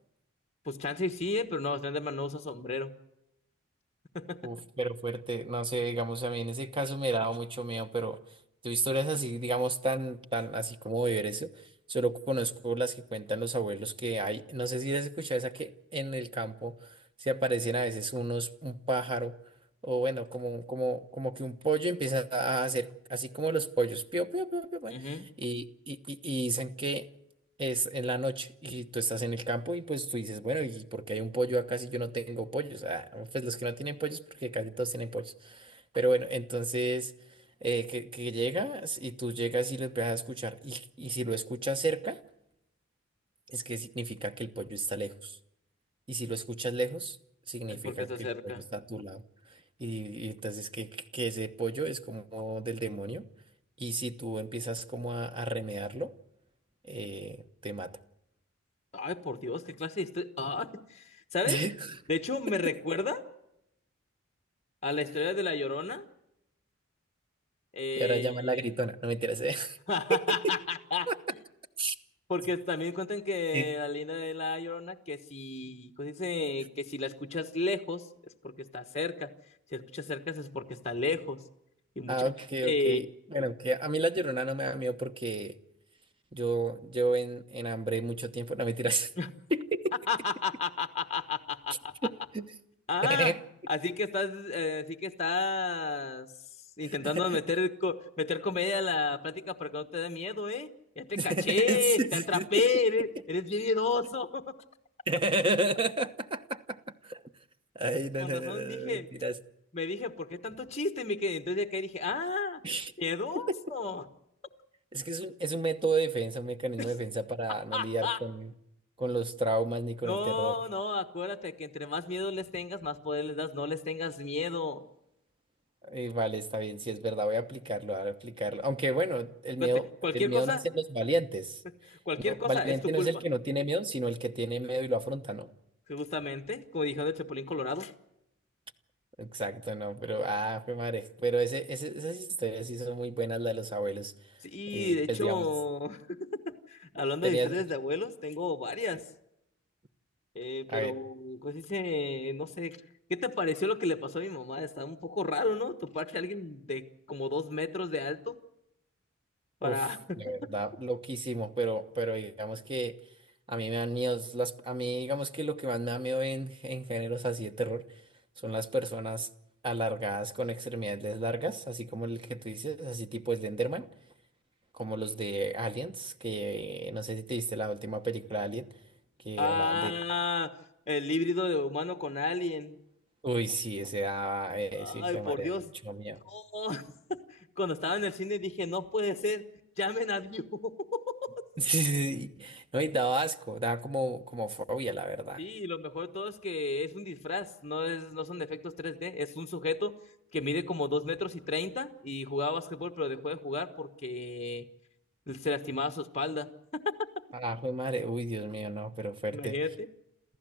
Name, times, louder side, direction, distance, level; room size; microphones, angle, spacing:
voice 1, 0.6-2.9 4.1-4.4 24.9-25.3 47.7-48.6 58.9-61.6 62.1-63.2 64.8-66.0 67.7-68.6 69.9-71.1 72.3-78.0 78.4-79.3 79.7-81.4 81.9-82.1 82.6-83.0 89.2-89.3 90.1-91.9 92.9-93.3 93.7-96.3 96.8-100.7 101.0-104.5 108.2-109.1 109.7-112.6 113.0-114.0 116.8-116.9 117.7-118.2 120.0-124.8 129.6-129.7 130.0-130.6 131.9-133.1 135.9-137.9 144.4-146.2 146.7-149.0 150.3-152.8 153.1-158.4 159.6-160.0 179.4-180.5 180.9-182.8 184.7-185.6 186.2-186.8 187.3-189.4 189.8-191.2 195.4-200.0 200.3-204.6 205.3-206.5 206.7-206.8 209.3-209.9, left 3 dB, 30° left, 1.3 m, -32 dB
voice 2, 4.4-8.2 8.6-19.3 19.8-27.1 27.6-37.1 37.6-42.2 43.5-45.4 46.1-47.2 47.5-48.3 48.6-49.2 49.5-53.3 53.8-56.1 56.8-57.9 61.4-61.9 62.6-62.7 68.0-69.8 70.1-70.6 71.1-71.2 71.8-72.0 73.5-73.7 82.1-85.6 86.3-89.1 89.5-89.9 92.0-92.5 93.0-93.4 96.8-97.4 101.2-102.6 105.1-107.2 107.7-109.4 112.6-112.9 113.5-113.6 114.9-118.5 119.0-120.5 125.8-129.9 130.1-131.6 132.3-135.5 139.2-144.1 144.7-145.5 147.2-147.6 150.7-150.9 159.6-159.8 160.2-163.0 163.5-167.9 168.4-169.3 169.6-173.9 174.7-178.7 179.2-179.9 183.2-185.5 185.8-186.2 191.6-195.4 207.3-209.6, right 2 dB, 25° right, 1.1 m, -32 dB
28.0 x 14.5 x 7.8 m
head